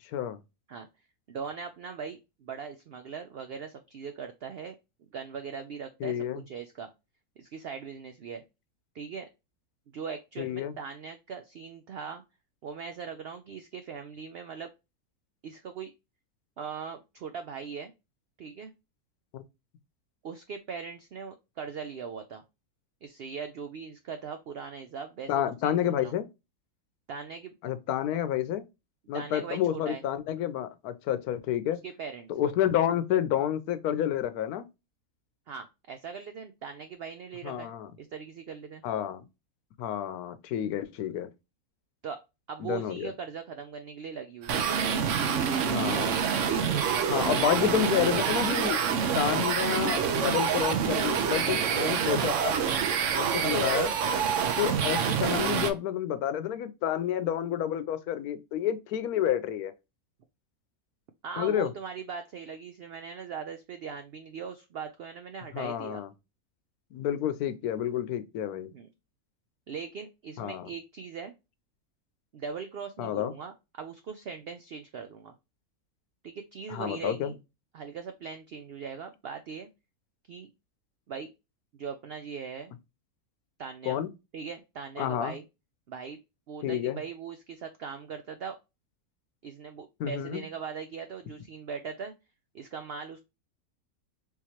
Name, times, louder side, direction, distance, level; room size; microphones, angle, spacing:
voice 1, 0.0-0.4 6.0-6.4 10.4-10.7 19.3-19.4 25.3-26.2 27.6-28.6 29.1-31.8 32.3-34.6 37.4-37.9 38.8-39.2 39.8-41.3 42.6-43.1 45.7-46.2 47.1-48.8 49.1-52.6 53.2-53.9 54.6-59.7 61.4-61.7 65.5-66.1 66.9-68.7 70.4-70.6 73.0-73.3 76.7-77.3 83.9-84.1 85.0-85.4 86.6-87.0 90.0-90.4, left 10 dB, 80° left, 1.1 m, -29 dB
voice 2, 1.3-4.8 5.1-6.9 7.4-8.4 8.9-9.3 9.9-12.2 12.6-14.7 15.4-15.9 16.6-17.9 18.4-18.7 20.2-22.4 23.0-25.3 25.6-26.1 27.1-27.5 29.1-30.0 31.7-32.3 35.5-37.7 38.0-38.8 42.0-42.2 42.5-44.7 45.4-45.7 46.5-47.8 53.3-53.5 61.2-66.0 68.7-68.9 69.7-71.3 72.3-75.3 76.2-77.4 77.7-79.7 80.3-80.5 81.1-81.3 81.7-82.7 83.6-84.0 84.3-85.4 85.9-86.2 86.5-88.6 89.4-92.1 92.5-93.2, right 6 dB, 80° right, 0.5 m, -40 dB
sound 1, 44.4-55.7, right 7 dB, 65° right, 0.9 m, -27 dB
3.6 x 3.1 x 2.7 m
omnidirectional pair, 1.6 m